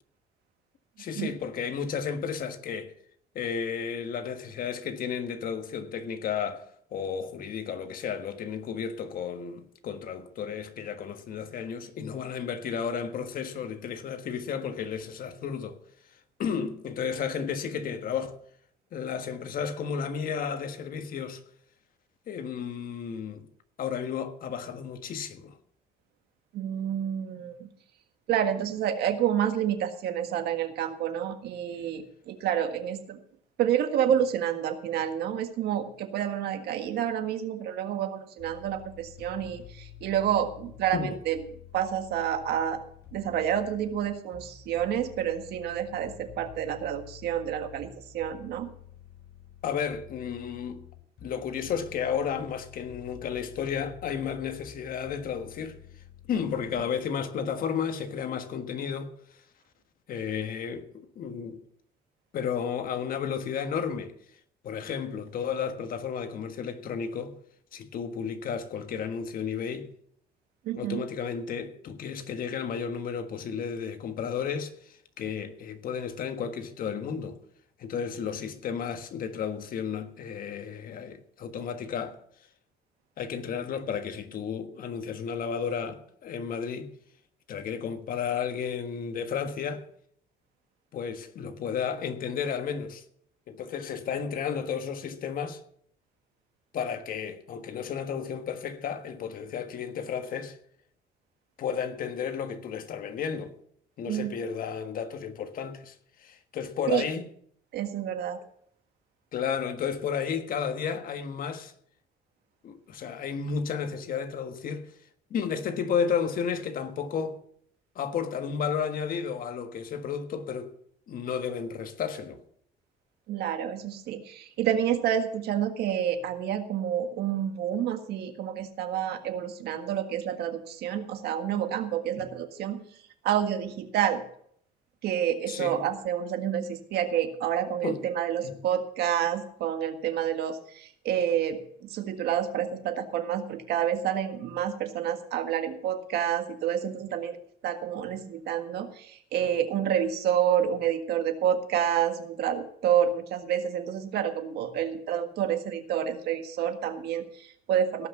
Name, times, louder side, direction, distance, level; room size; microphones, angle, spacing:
voice 1, 1.0-2.9 3.3-6.6 6.9-15.8 16.4-18.4 18.9-21.4 22.3-23.5 23.8-25.5 40.9-41.2 49.6-50.8 51.2-55.8 56.3-59.1 60.1-61.6 62.3-64.1 64.6-67.4 67.7-69.9 70.8-77.4 77.8-82.2 83.2-86.9 87.5-89.8 90.9-93.0 93.5-95.6 96.7-100.6 101.6-103.5 104.0-107.2 109.3-111.7 112.6-114.9 115.3-117.4 117.9-120.7 121.1-122.4 135.5-135.8 137.8-138.0 138.4-138.6, left 7 dB, 55° left, 1.5 m, -33 dB
voice 2, 26.5-27.7 28.3-33.2 33.6-41.4 41.7-42.8 43.1-48.7 70.6-71.0 104.1-104.3 106.9-107.0 107.7-108.4 123.3-132.8 133.2-134.2 135.0-147.4 147.6-158.1, right 9 dB, 75° right, 1.7 m, -29 dB
sound 1, 38.4-56.8, left 9 dB, 75° left, 6.4 m, -49 dB
17.5 x 6.0 x 7.1 m
cardioid pair, 110°, 17 cm